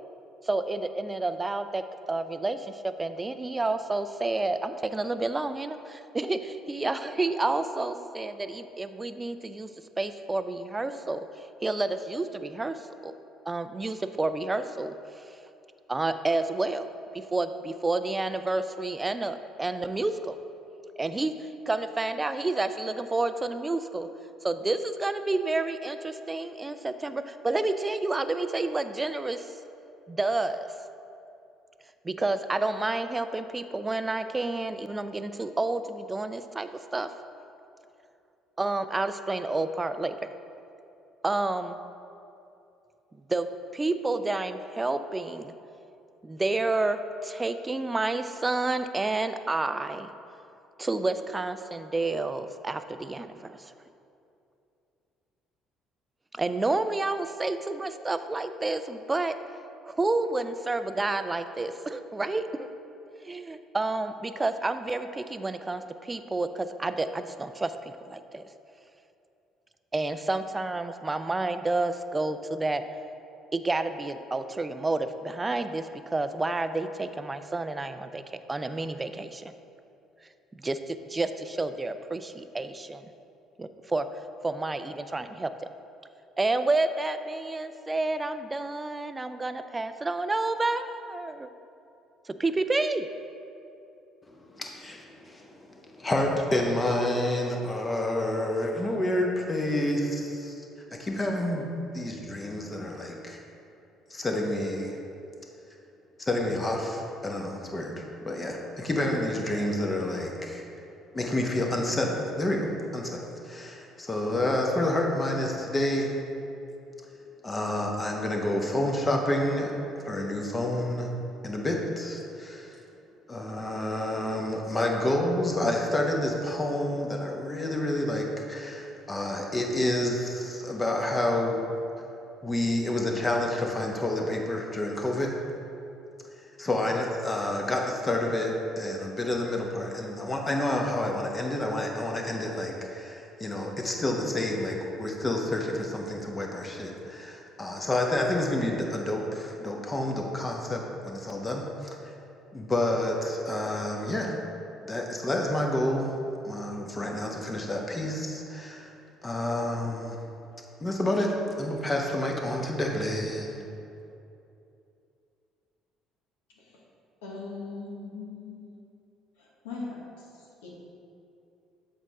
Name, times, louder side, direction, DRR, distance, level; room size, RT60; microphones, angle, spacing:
voice 1, 0.4-9.7 10.0-11.2 11.6-13.1 13.5-14.9 15.9-16.9 17.1-20.4 21.0-24.1 24.4-29.5 30.1-30.7 32.0-37.1 38.6-40.2 41.2-41.8 43.3-43.5 43.7-45.5 46.2-50.1 50.8-53.7 56.3-59.3 59.8-62.7 63.2-68.4 69.9-72.8 73.5-79.5 80.6-83.1 83.6-84.1 84.4-85.5 86.4-91.5 92.3-93.1, right 2 dB, 20° right, 10 dB, 0.3 m, -30 dB
voice 2, 94.2-100.6 101.0-101.7 101.9-103.4 104.1-105.0 106.2-110.6 111.1-113.2 113.4-116.1 117.4-121.1 121.4-122.8 123.3-131.6 132.4-135.3 136.6-152.1 152.5-154.3 154.9-156.1 156.5-158.9 159.2-160.2 160.8-161.3 161.6-163.6, left 1 dB, 25° left, 1 dB, 1.0 m, -29 dB
voice 3, 167.2-168.8 169.4-170.7, left 3 dB, 75° left, -3 dB, 1.0 m, -40 dB
7.2 x 3.6 x 4.0 m, 2.7 s
hypercardioid pair, 55°, 0 cm